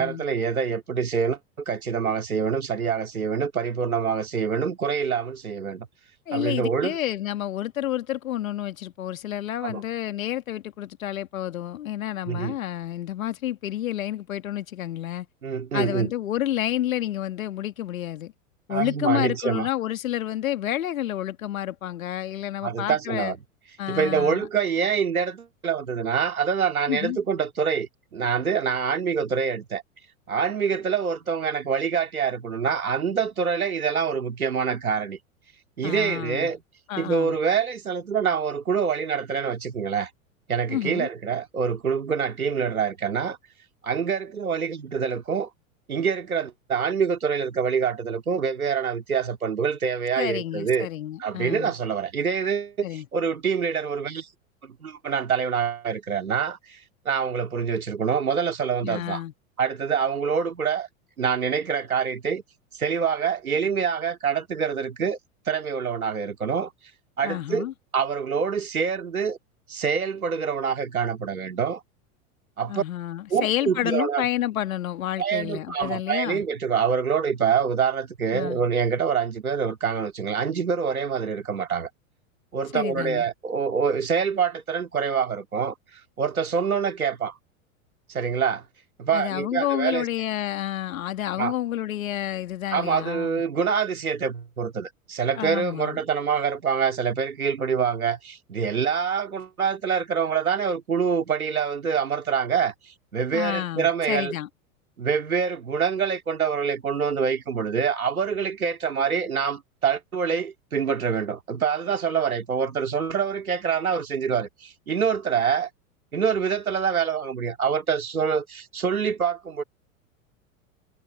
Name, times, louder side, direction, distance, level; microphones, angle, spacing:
voice 1, 0.0-1.4 1.7-5.9 6.3-7.0 9.6-9.8 12.2-12.6 15.4-16.1 18.7-19.7 22.6-23.4 23.9-29.8 30.3-35.2 35.8-36.6 37.0-40.1 40.5-43.4 43.8-45.5 45.9-50.9 51.2-54.3 54.6-56.8 57.1-59.2 59.6-60.9 61.2-62.4 62.8-65.2 65.5-66.7 67.2-67.7 67.9-69.4 69.7-71.8 72.6-72.8 73.3-74.2 75.2-81.9 82.5-85.7 86.2-87.3 88.1-88.6 89.0-90.1 91.4-91.5 92.7-102.7 103.1-104.3 105.0-115.7 116.1-119.6, right 6 dB, 85° right, 2.5 m, -25 dB
voice 2, 6.3-15.3 15.7-18.3 18.7-23.3 23.8-24.5 26.9-27.2 35.8-36.5 36.9-37.4 40.7-41.1 50.2-51.7 52.8-53.1 58.8-59.3 67.2-67.7 72.7-76.4 78.3-78.6 82.7-83.3 89.1-93.4 95.4-96.0 103.3-104.5, left 12 dB, 70° left, 1.9 m, -29 dB
hypercardioid pair, 95°, 42 cm